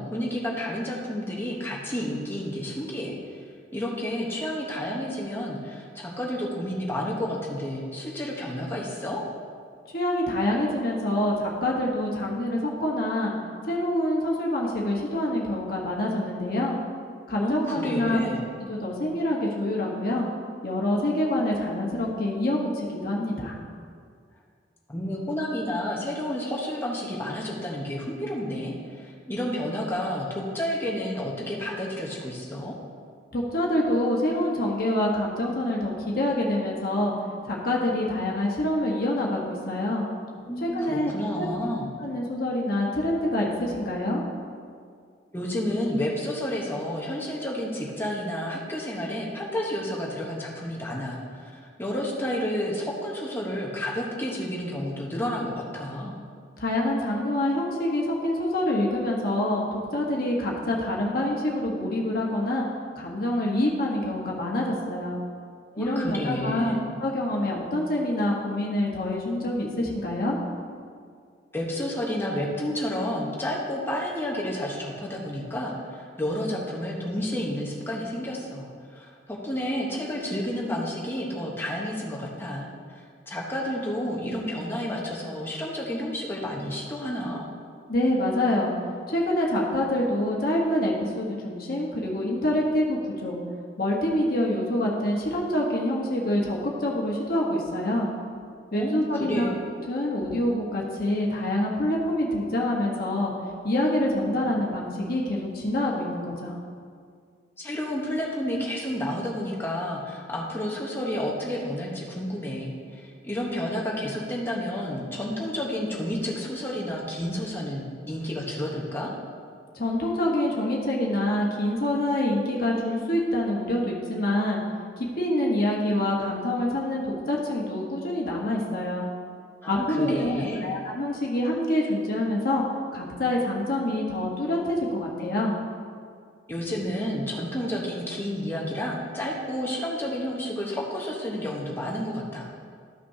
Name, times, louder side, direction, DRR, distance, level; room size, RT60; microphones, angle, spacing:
voice 1, 0.0-3.4 3.7-9.2 17.3-18.4 24.9-32.7 40.5-41.9 45.3-51.5 51.8-56.1 65.7-66.8 71.5-78.7 78.9-82.7 83.3-87.4 98.7-99.5 107.6-119.1 129.6-130.7 136.5-142.5, left 1 dB, 15° left, -3 dB, 1.0 m, -30 dB
voice 2, 9.9-13.3 13.6-16.8 17.3-18.2 18.7-20.3 20.6-23.5 33.3-37.1 37.4-40.0 40.6-41.1 41.4-41.5 42.0-44.2 56.6-62.7 63.0-65.2 65.8-66.7 67.0-70.4 87.9-88.7 89.1-93.4 93.8-98.1 98.7-99.6 99.9-103.3 103.6-106.5 119.7-124.6 125.0-129.0 129.7-132.6 132.9-135.5, left 1 dB, 55° left, -3 dB, 1.2 m, -26 dB
14.0 x 6.0 x 2.8 m, 2.1 s
head